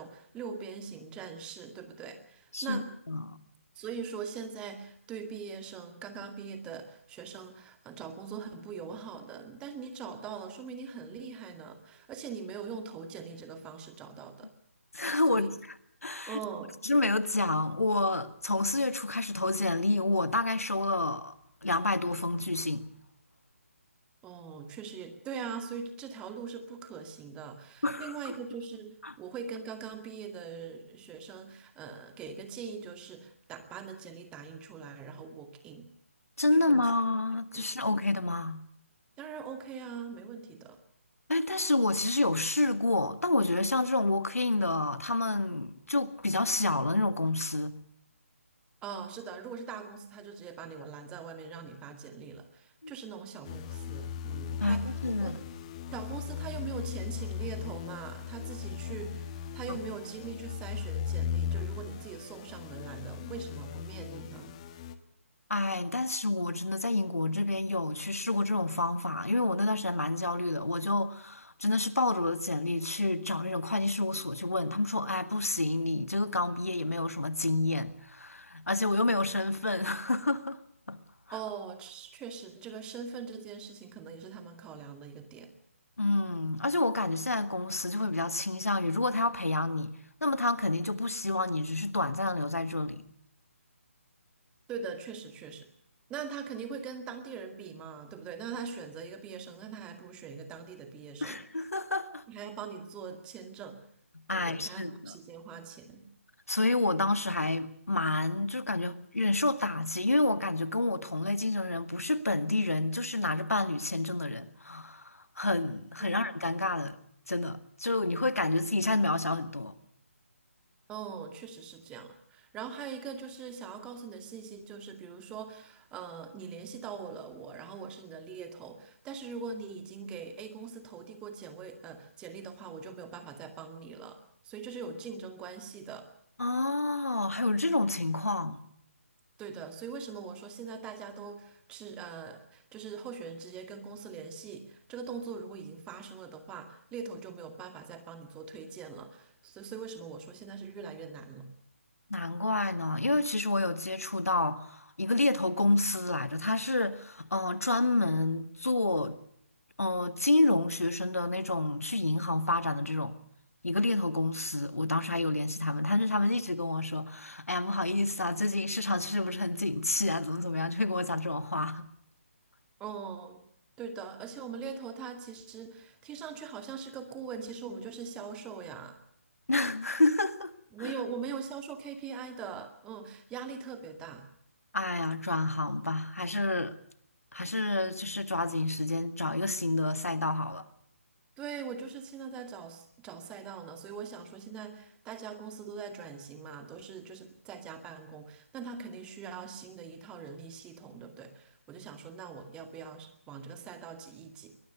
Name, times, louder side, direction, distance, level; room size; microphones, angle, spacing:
voice 1, 0.0-2.9 3.8-14.5 15.3-15.5 16.3-16.8 24.2-35.9 36.5-36.9 37.5-37.9 39.2-40.8 48.8-54.9 55.2-55.4 55.9-64.5 81.3-85.5 94.7-95.7 96.1-101.4 102.3-103.8 104.3-106.1 116.0-116.2 120.9-136.1 139.4-151.5 172.8-173.4 173.8-179.0 180.7-184.3 191.4-204.6, right 6 dB, 10° right, 2.2 m, -42 dB
voice 2, 2.5-3.4 14.9-15.5 16.0-16.4 16.8-21.3 21.6-22.8 27.8-28.3 29.0-29.1 36.4-38.6 41.3-47.8 52.8-52.9 54.6-55.4 65.5-80.6 80.9-81.0 86.0-89.9 90.2-93.0 101.2-102.2 104.3-105.2 106.5-117.0 117.3-119.7 136.4-138.6 152.1-159.2 159.8-163.2 163.6-171.9 179.5-180.5 180.8-180.9 184.7-186.7 187.3-190.6, left 2 dB, 75° left, 1.8 m, -29 dB
sound 1, 53.4-64.9, left 8 dB, 25° left, 1.7 m, -37 dB
23.0 x 19.5 x 6.8 m
figure-of-eight pair, 145°, 8 cm